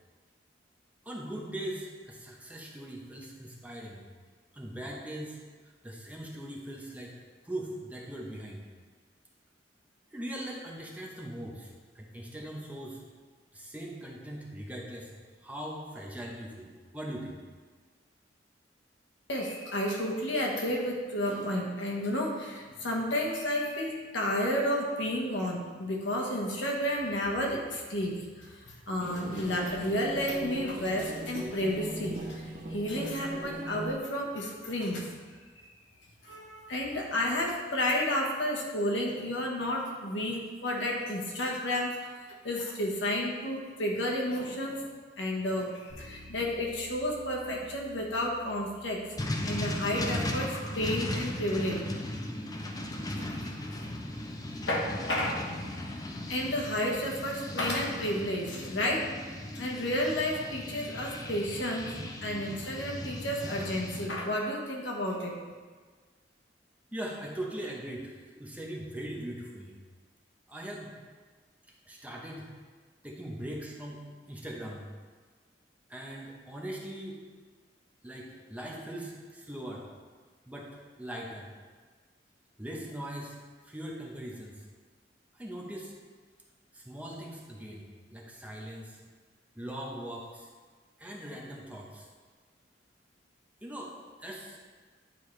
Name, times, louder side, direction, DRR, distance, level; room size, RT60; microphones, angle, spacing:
voice 1, 1.0-4.0 4.5-5.4 5.8-8.6 10.1-13.0 13.5-17.4 66.9-69.8 70.5-70.9 71.9-72.5 73.0-74.9 75.9-77.2 78.0-79.8 80.5-80.7 81.0-81.5 82.6-83.4 83.6-84.6 85.3-85.9 86.7-89.0 89.5-90.5 91.0-92.1 93.6-93.9 94.2-94.6, right 1 dB, 10° right, -2 dB, 0.9 m, -40 dB
voice 2, 19.3-35.1 36.2-42.1 42.4-44.9 45.2-49.1 49.4-51.8 53.1-53.5 53.8-53.9 54.7-55.5 56.3-59.1 59.5-61.9 62.2-65.4, left 1 dB, 85° left, -1 dB, 1.3 m, -31 dB
sound 1, 29.0-34.0, right 1 dB, 50° right, 0.8 m, -40 dB
Bass guitar, 45.9-55.7, left 1 dB, 65° left, 2.2 m, -57 dB
sound 2, 49.2-64.1, left 1 dB, 20° left, 0.6 m, -37 dB
10.0 x 4.6 x 3.2 m, 1.5 s
head